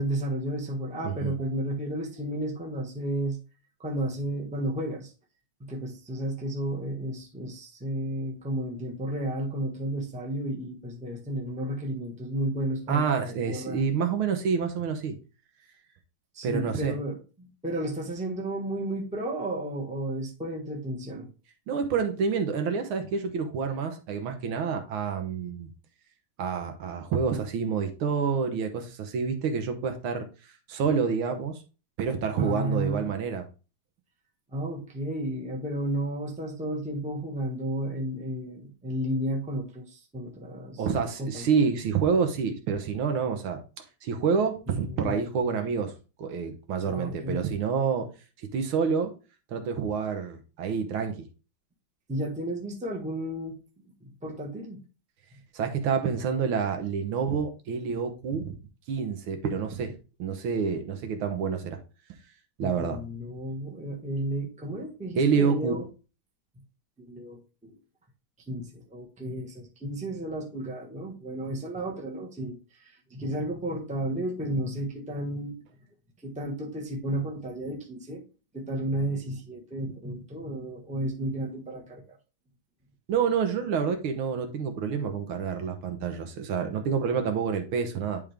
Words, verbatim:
el desarrollo de software. Ah, pero Ujú. pues me refiero al streaming es cuando haces, cuando hace, cuando juegas, porque pues tú sabes que eso eh, es, es, eh, como en tiempo real con otro adversario y, y, pues debes tener unos requerimientos muy buenos para que Ah, todo es, corra. y más o menos sí, más o menos sí, pero Sí, no sé. pero, pero ¿lo estás haciendo muy, muy pro o, o es por entretención? No, es por entretenimiento. En realidad, ¿sabes qué? Yo quiero jugar más, eh, más que nada, a, mm, a, a juegos así, modo historia, cosas así, ¿viste? Que yo pueda estar solo, digamos, pero estar jugando de igual Ah, manera. ah, ok, ah, pero no estás todo el tiempo jugando en, en- en línea con otros, con O otras sea, s- compañías. sí, si juego, sí, pero si no, no. O sea, si juego, por ahí juego con amigos, co- eh, Ah, mayormente, ok. pero si no, si estoy solo, trato de jugar ahí, tranqui. ¿Y ya tienes visto algún portátil? ¿Sabes que estaba pensando la Lenovo L O Q quince? Pero no sé, no sé, no sé qué tan bueno será, la verdad. Lenovo eh, L, ¿cómo es? Dijiste L O Q. L O, L O quince. Ok, esas quince son las pulgadas, ¿no? Bueno, esa es la otra, ¿no? Si, si quieres algo portable, pues no sé qué tan, qué tanto te sirve una pantalla de quince, qué tal una de diecisiete de pronto, o, o es muy grande para cargar. No, no, yo la verdad que no, no tengo problema con cargar las pantallas. O sea, no tengo problema tampoco con el peso, nada.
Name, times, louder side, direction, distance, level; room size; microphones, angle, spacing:
voice 1, 0.0-3.4 3.8-5.1 5.6-13.1 13.5-13.9 16.3-21.3 32.3-33.1 34.5-40.8 41.2-41.5 44.7-45.1 46.8-47.5 52.1-53.6 54.0-54.8 62.6-65.9 67.0-67.8 68.5-75.5 76.2-78.2 78.5-82.2, right 1 dB, 5° right, 0.9 m, -33 dB
voice 2, 12.9-15.2 16.4-17.0 21.7-25.7 26.4-30.3 30.7-31.6 32.0-33.4 40.8-43.6 44.0-45.9 46.2-48.1 48.4-49.1 49.5-51.2 55.5-58.5 58.9-61.8 62.6-63.0 65.2-65.8 83.1-88.2, right 6 dB, 75° right, 1.8 m, -28 dB
10.5 x 3.7 x 3.4 m
omnidirectional pair, 2.3 m